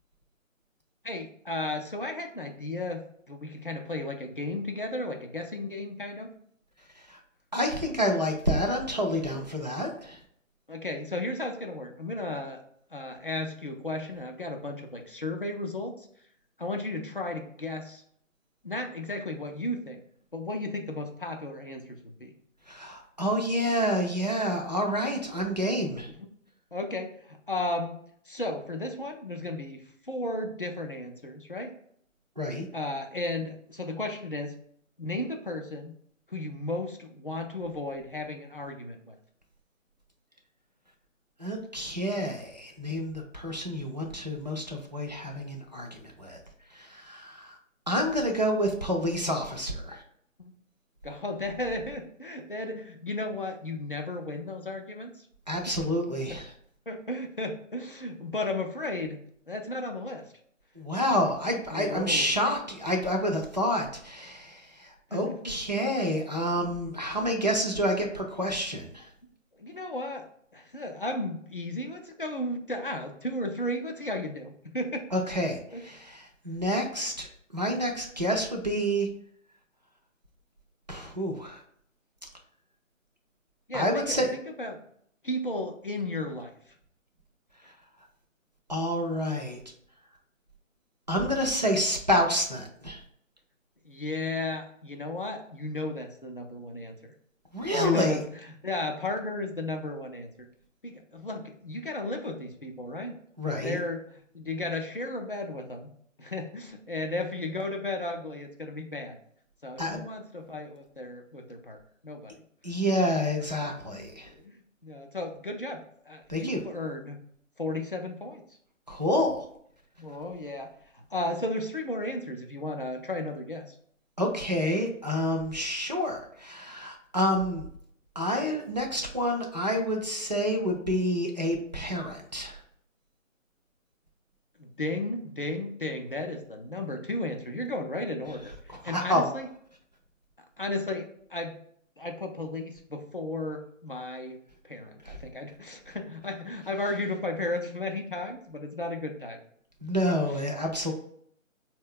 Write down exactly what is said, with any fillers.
Hey, uh, so I had an idea that we could kind of play like a game together, like a guessing game, kind of. I think I like that. I'm totally down for that. Okay, so here's how it's gonna work. I'm gonna uh, ask you a question, and I've got a bunch of like survey results. I want you to try to guess not exactly what you think, but what you think the most popular answers would be. Oh, yeah, yeah. All right, I'm game. Okay. Um, so for this one, there's gonna be four different answers, right? Right. Uh, and so the question is, name the person who you most want to avoid having an argument with. Okay. Name the person you want to most avoid having an argument with. I'm going to go with police officer. Oh, that, that, you know what? You never win those arguments. Absolutely. But I'm afraid that's not on the list. Wow, I, I, I'm Whoa. shocked. I, I would have thought. Okay, um, how many guesses do I get per question? You know what? I'm easy. Let's go to uh, two or three. Let's see how you do. Okay, next, my next guess would be, whew, Yeah, I would think say, think about people in your life. all right, I'm gonna say spouse then. Yeah, you know what? You know that's the number one answer. You know that's Really? yeah, partner is the number one answer. Because, look, you got to live with these people, right? Right. They're you got to share a bed with them, and if you go to bed ugly, it's going to be bad. So who Uh, wants to fight with their with their partner? Nobody. yeah, exactly. Yeah. So good job. Uh, Thank you've you. earned forty-seven points. Cool. Oh yeah. Uh, so there's three more answers if you want to try another guess. Okay, um, sure. Um, I next one I would say would be a parent. Ding, ding, ding. That is the number two answer. You're going right in order. And honestly, Wow. honestly, I I put police before my parent. I think I, I I've argued with my parents many times, but it's not a good time. No, absolutely.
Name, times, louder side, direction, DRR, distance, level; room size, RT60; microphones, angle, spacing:
voice 1, 1.0-6.3 9.3-9.4 10.7-12.6 12.9-16.1 16.6-18.0 18.6-20.0 20.3-22.3 26.2-26.3 26.7-28.0 28.3-31.7 32.7-34.5 35.0-36.0 36.3-39.1 50.4-50.5 51.0-55.3 55.7-55.8 56.3-56.4 56.9-59.2 59.5-60.3 61.7-62.3 65.1-65.5 66.5-66.7 67.1-67.2 69.6-70.3 70.5-75.1 75.7-75.8 83.7-84.8 85.2-86.5 93.8-97.1 97.7-100.5 100.8-103.2 103.5-105.9 106.2-109.2 109.6-111.8 112.0-112.4 113.9-114.0 114.3-117.2 117.6-118.4 120.0-123.8 134.6-139.5 140.6-141.5 142.0-144.4 144.6-149.4 150.3-150.4, left 2 dB, 45° left, 3 dB, 0.4 m, -34 dB
voice 2, 7.5-10.2 22.7-26.1 32.4-32.7 41.4-46.4 46.7-47.6 47.9-50.0 55.5-56.5 60.8-69.1 75.1-77.3 77.5-79.1 80.9-81.6 83.7-84.3 88.7-89.6 91.1-93.0 97.5-98.2 103.4-103.8 109.8-110.0 112.6-114.3 116.3-116.6 118.9-119.5 124.2-127.7 128.2-132.6 138.7-139.3 145.1-145.2 149.8-150.9, equal, 35° right, 1 dB, 0.4 m, -28 dB
3.9 x 2.2 x 3.8 m, 0.66 s
figure-of-eight pair, 155°, 40 cm